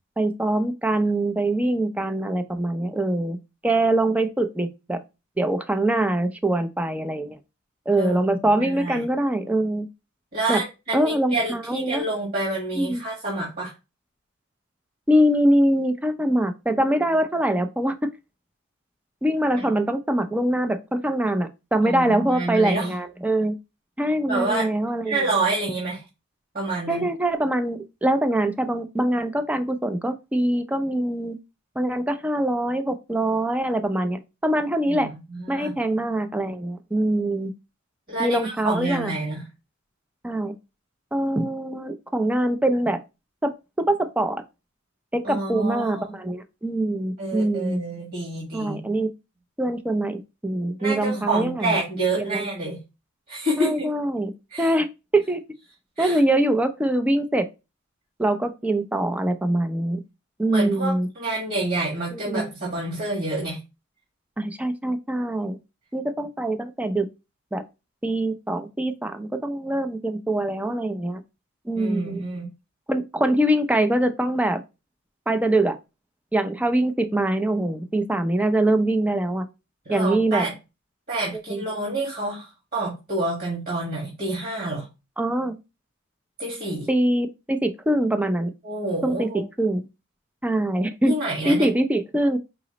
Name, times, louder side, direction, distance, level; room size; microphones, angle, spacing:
voice 1, 0.2-3.4 3.6-5.0 5.4-7.4 7.9-9.9 10.5-10.6 10.9-12.0 12.8-13.0 15.1-17.9 19.2-23.5 24.0-25.2 26.9-31.4 31.8-35.1 35.5-37.5 38.2-39.1 40.2-40.6 41.1-43.0 43.4-43.5 43.8-44.4 45.1-47.8 48.5-49.1 49.6-51.8 52.2-52.5 53.6-54.3 54.6-54.9 55.1-55.4 56.0-57.5 58.2-60.0 60.4-61.1 62.1-62.5 64.4-65.6 65.9-67.1 67.5-67.6 68.0-71.2 71.7-72.2 72.9-74.6 75.3-75.8 76.3-79.5 79.9-80.5 81.3-81.6 85.2-85.5 86.9-88.5 89.0-89.3 89.6-89.9 90.4-91.1 91.4-92.4, right 1 dB, 5° right, 0.4 m, -23 dB
voice 2, 8.0-9.0 10.3-13.7 19.5-19.7 21.8-22.9 24.3-24.7 25.0-26.0 26.5-27.0 34.9-35.7 38.1-39.4 45.2-46.1 47.2-48.9 50.8-52.8 53.3-53.9 54.5-54.7 56.0-56.2 60.5-63.6 71.8-72.5 79.8-80.5 81.1-84.9 86.4-86.9 88.6-89.4 91.1-91.7, right 2 dB, 45° right, 1.6 m, -28 dB
4.9 x 3.0 x 2.9 m
head